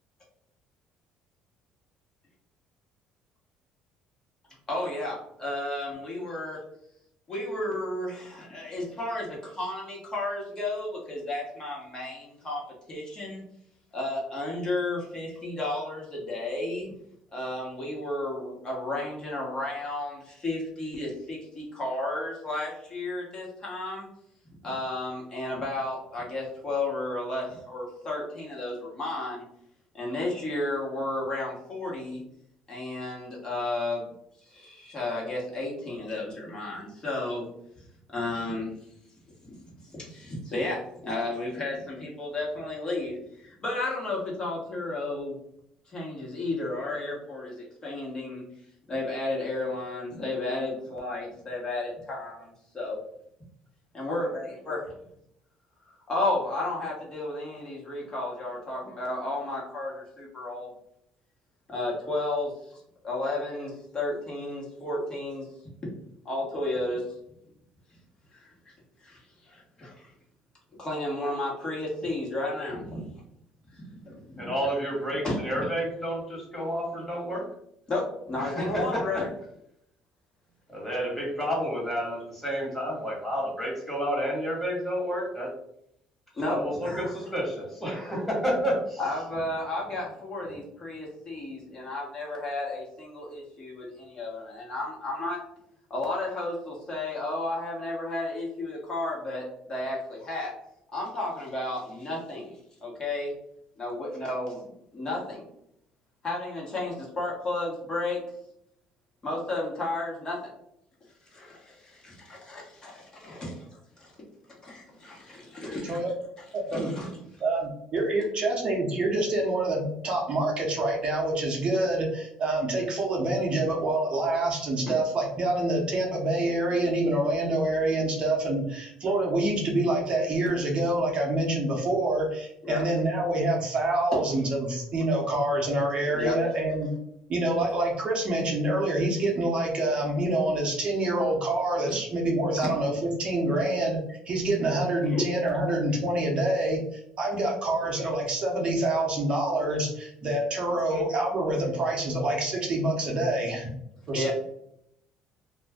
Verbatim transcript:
Oh yeah, um, we were we were as far as economy cars go, because that's my main competition. Uh, under fifty dollars a day. Um, we were arranging around fifty to sixty cars last year at this time, um, and about I guess twelve or eleven or thirteen of those were mine. And this year we're around forty, and uh, uh, I guess eighteen of those are mine. So, um, so yeah, uh, we've had some people definitely leave, but I don't know if it's all Turo changes either. Our airport is expanding. They've added airlines. They've added flights. They've added times. So, and we're we're. Oh, I don't have to deal with any of these recalls y'all are talking about. All my cars are super old. Uh, twelves, elevens, thirteens, fourteens, all Toyotas. Cleaning one of my Prius C's right now. And all of your brakes and airbags don't just go off or don't work? Nope, not a single one, right? Uh, they had a big problem with that at the same time. Like, wow, the brakes go out and the airbags don't work? That no. Almost looking suspicious. I've uh, I've got four of these Prius C's, and I've never had a single issue with any of them. And I'm I'm not. A lot of hosts will say, "Oh, I have never had an issue with a car," but they actually have. I'm talking about nothing. Okay, no, no, nothing. Haven't even changed the spark plugs, brakes, most of them tires, nothing. Um, you're, you're, Chesney, you're just in one of the top markets right now, which is good. Um, take full advantage of it while it lasts and stuff, like down in the Tampa Bay area and even Orlando area and stuff. And Florida, we used to be like that years ago, like I mentioned before. And then now we have thousands of, you know, cars in our area. Yep. And you know, like like Chris mentioned earlier, he's getting like, um, you know, on his ten-year-old car that's maybe worth, I don't know, fifteen grand, he's getting one hundred ten or one hundred twenty a day. I've got cars that are like seventy thousand dollars that Turo algorithm prices at like sixty bucks a day. Yeah.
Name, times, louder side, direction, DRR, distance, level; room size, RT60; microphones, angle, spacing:
voice 1, 4.7-6.6 7.3-12.6 12.9-13.4 13.9-16.9 17.3-24.1 24.6-29.4 29.9-32.2 32.7-34.1 34.5-37.5 38.1-38.7 39.9-45.4 45.9-48.4 48.9-53.0 53.9-54.8 56.1-60.7 61.7-65.5 65.8-65.9 66.2-67.1 68.3-68.7 69.0-70.1 70.8-73.1 73.7-74.5 75.2-75.7 77.9-79.3 86.3-87.1 89.0-95.4 95.9-100.5 100.9-103.3 103.8-105.4 106.2-108.2 109.2-110.4 111.3-113.5 114.6-116.0 116.7-117.4 132.6-132.8 134.1-134.2 136.1-136.4 142.6-142.7 145.0-145.2 147.9-148.1 150.9-151.0 154.1-154.3, left 2 dB, 30° left, -4 dB, 1.2 m, -33 dB
voice 2, 74.4-77.4 78.4-79.0 80.7-85.5 86.4-89.0, equal, 10° left, -4 dB, 1.4 m, -30 dB
voice 3, 115.6-116.1 116.5-116.9 117.4-136.9 137.3-153.7 154.1-154.3, right 1 dB, 45° right, -1 dB, 0.7 m, -26 dB
2.4 x 2.2 x 3.5 m, 0.74 s
cardioid pair, 100°, 3 cm